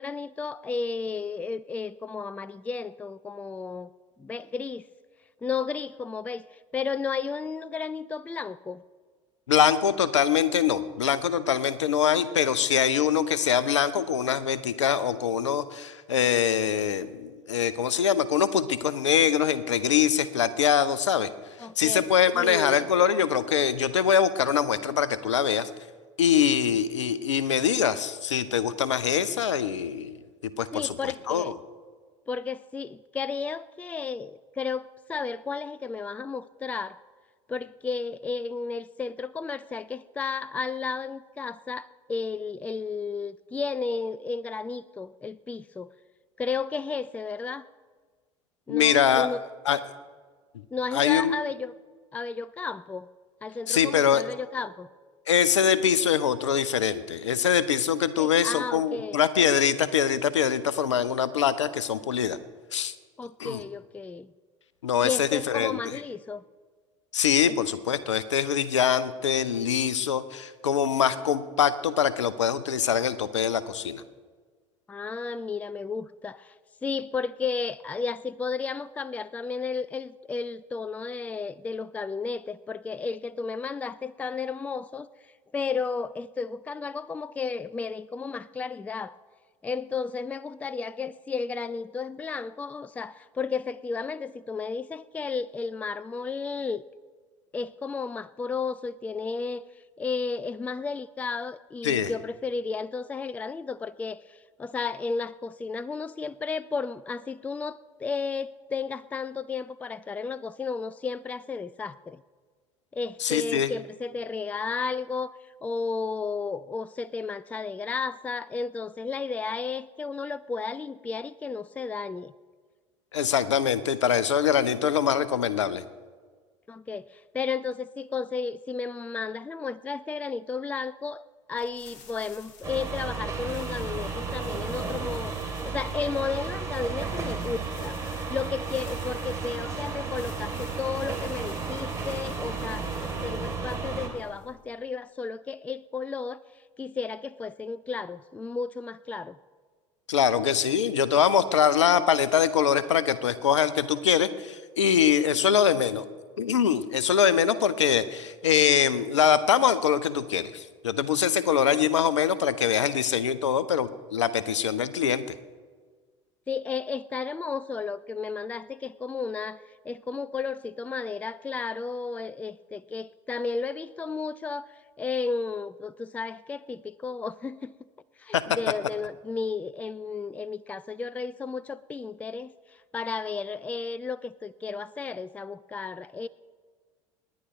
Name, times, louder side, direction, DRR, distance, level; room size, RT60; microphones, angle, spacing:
voice 1, 0.0-3.9 4.2-4.9 5.4-8.8 21.6-22.1 22.3-22.9 30.7-31.5 32.3-37.0 37.5-45.9 46.4-47.6 48.7-49.4 50.7-51.7 52.1-53.1 53.4-54.9 58.2-59.2 63.2-64.3 65.0-66.4 67.5-67.6 74.9-76.5 76.8-85.1 85.5-89.2 89.6-96.8 97.5-99.6 100.0-112.2 112.9-115.3 115.6-122.3 126.7-131.2 131.5-146.4 146.8-149.4 166.5-177.7 178.2-186.3, left 5 dB, 10° left, 20 dB, 0.3 m, -33 dB
voice 2, 9.5-21.3 21.8-25.7 26.2-30.1 30.4-31.4 48.7-49.3 49.7-49.8 50.9-51.4 53.7-54.2 55.3-62.4 62.7-62.9 63.4-63.6 64.8-65.8 67.1-74.0 101.8-102.1 113.2-113.7 123.1-125.8 150.1-156.0 156.4-165.2 178.3-178.4, left 8 dB, 75° left, 17 dB, 0.6 m, -23 dB
sound 1, 131.6-144.7, left 7 dB, 50° left, 2.4 m, -51 dB
sound 2, 132.6-144.1, right 4 dB, 20° right, 3.3 m, -33 dB
28.0 x 10.5 x 3.1 m, 1.5 s
figure-of-eight pair, 65°, 15 cm